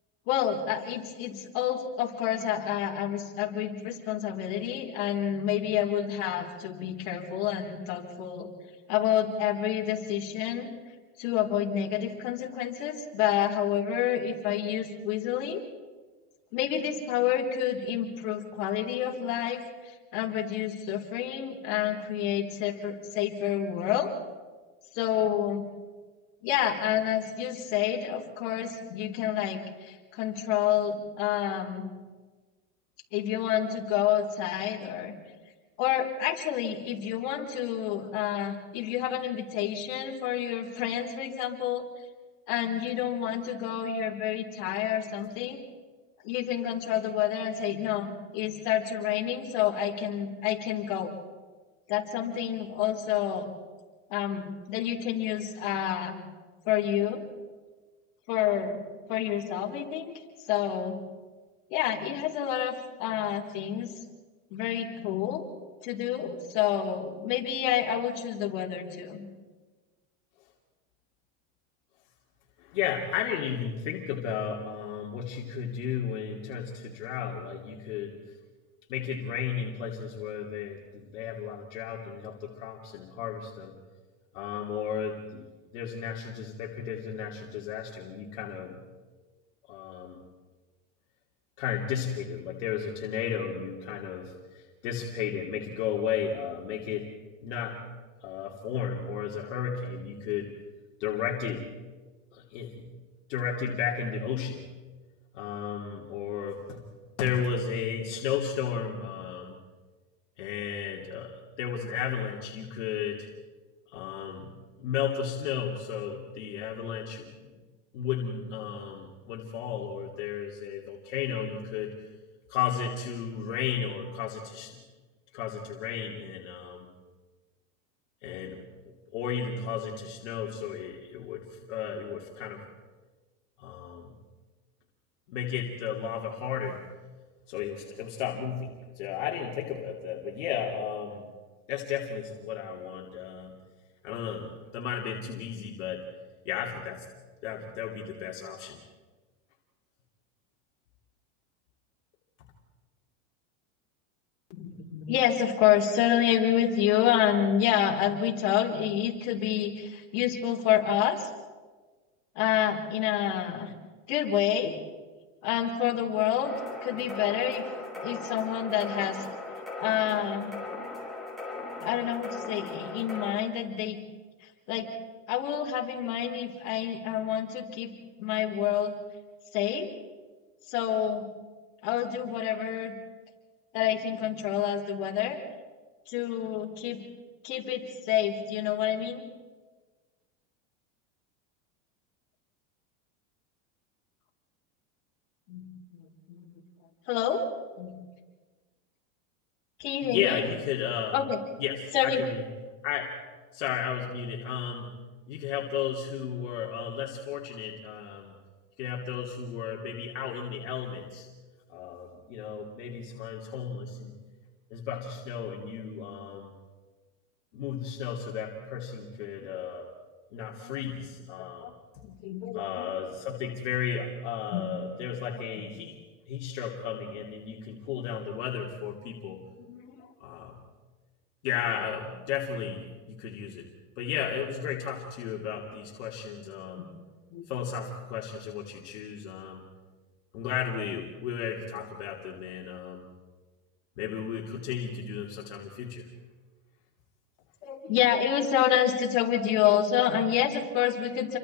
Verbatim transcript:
Well, uh, it's it's also of course a, a, a, res- a great responsibility, and maybe I would have to be careful and thoughtful about every decision to avoid negative consequences. But however, if I use wisely, maybe this power could improve quality of life and reduce suffering and create safer safer world. So yeah, and as you said, of course, you can like control um if you want to go outside, or or actually if you want to uh if you have an invitation for your friends, for example, and you don't want to go, you're very tired or something, you can control the weather and say no, it starts raining, so I can I can go. That's something also um that you can use uh for you, for for yourself, I think. So yeah, it has a lot of uh things very cool to do. So maybe I, I will choose the weather too. Yeah, I didn't even think about um, what you could do when it turns to drought. Like you could make it rain in places where they they have a lot of drought and help the crops and harvest them. Um, or there's a natural dis- they predict a natural disaster and you kind of um, kind of dissipate it. Like there was a tornado, you kind of dissipate it, make it go away, uh, make it not uh, form. Or as a hurricane, you could direct it in, direct it back in the ocean. Um, or there was a snowstorm um, and uh, there was an avalanche. You could um, melt the snow so the avalanche wouldn't um, wouldn't fall. Or if there's a volcano, you could cause it to rain or cause it to sh- cause it to rain and um, and or even cause it to snow so it, it would uh, it would kind of um, make it the lava harder so it would, it would stop moving. So I didn't think about that, but yeah, um, that's definitely what I want. Uh, I don't know, that might have been too easy, but yeah, I think that's that that would be the best option. Yes, of course, totally agree with you. And yeah, as we talked, it, it could be useful for us uh, in a good way, and for the world could be better if if someone that has uh, I don't know what to say, in mind that they like I will have in mind if I, I want to keep my world safe. So I will do whatever that I can control as the weather to keep keep it safe. Do you know what I mean? Hello? Can you hear Yeah, me? you could. Um, Okay. yes, I can. Sorry. I sorry, I was muted. Um, you can help those who were uh, less fortunate. Um, you can help those who were maybe out in the elements. Um, you know, maybe somebody's homeless and it's about to snow, and you um, move the snow so that person could uh, not freeze. Um, uh, something's very uh, there's like a heat heat stroke coming in, and you can cool down the weather for people. Um, yeah, definitely you could use it. But yeah, it was great talking to you about these questions, um, philosophical questions and what you choose. Um, I'm glad we we were able to talk about them, and um, maybe we'll continue to do them sometime in the future. Yeah, it was so nice to talk with you also. And yes, of course, we could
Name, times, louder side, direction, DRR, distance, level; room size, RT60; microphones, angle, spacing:
voice 1, 0.3-8.5 8.9-10.7 11.2-15.6 16.5-19.6 20.1-24.1 24.9-25.7 26.4-31.8 33.1-35.1 35.8-41.9 42.5-45.6 46.2-51.1 51.9-53.5 54.1-56.2 56.7-57.2 58.3-58.8 59.1-60.1 60.5-61.0 61.7-63.9 64.5-65.4 65.8-69.2 154.5-161.3 162.4-163.7 164.1-164.8 165.4-166.5 166.8-167.7 167.9-169.2 169.8-170.5 171.8-174.0 174.7-174.9 175.3-177.9 178.2-178.9 179.5-179.9 180.7-181.3 181.8-182.9 183.7-185.4 186.1-187.0 187.4-189.2 195.5-195.7 196.0-196.6 197.1-197.4 197.8-198.0 199.8-200.4 201.1-201.4 201.9-202.2 220.4-220.9 221.6-221.7 222.0-223.0 224.5-224.8 229.7-230.1 236.8-236.9 237.3-237.5 247.6-251.4, left 10 dB, 55° left, 0 dB, 4.0 m, -28 dB
voice 2, 72.6-78.1 78.9-83.8 84.3-85.5 85.7-88.8 89.7-90.2 91.6-97.1 97.4-97.8 98.2-100.5 101.0-101.7 102.3-102.9 103.3-104.7 105.3-106.8 107.2-109.6 110.4-113.3 113.9-117.5 117.9-121.9 122.5-124.8 125.3-126.9 128.2-128.7 129.1-132.7 133.6-134.1 135.3-136.9 137.5-141.3 141.7-143.6 144.0-146.1 146.4-147.0 147.4-148.8 200.0-201.2 201.6-202.4 202.8-203.1 203.5-204.9 205.3-208.3 208.8-211.3 211.7-214.1 214.7-216.5 217.5-219.9 220.3-221.7 222.5-226.0 226.3-229.4 230.2-230.6 231.4-233.7 234.0-236.9 237.5-239.7 240.3-243.1 244.0-246.1, left 8 dB, 70° left, -1 dB, 2.9 m, -34 dB
sound 1, 166.4-173.3, left 3 dB, ahead, 5.5 m, -38 dB
29.5 x 24.0 x 4.4 m, 1.3 s
supercardioid pair, 145°, 37 cm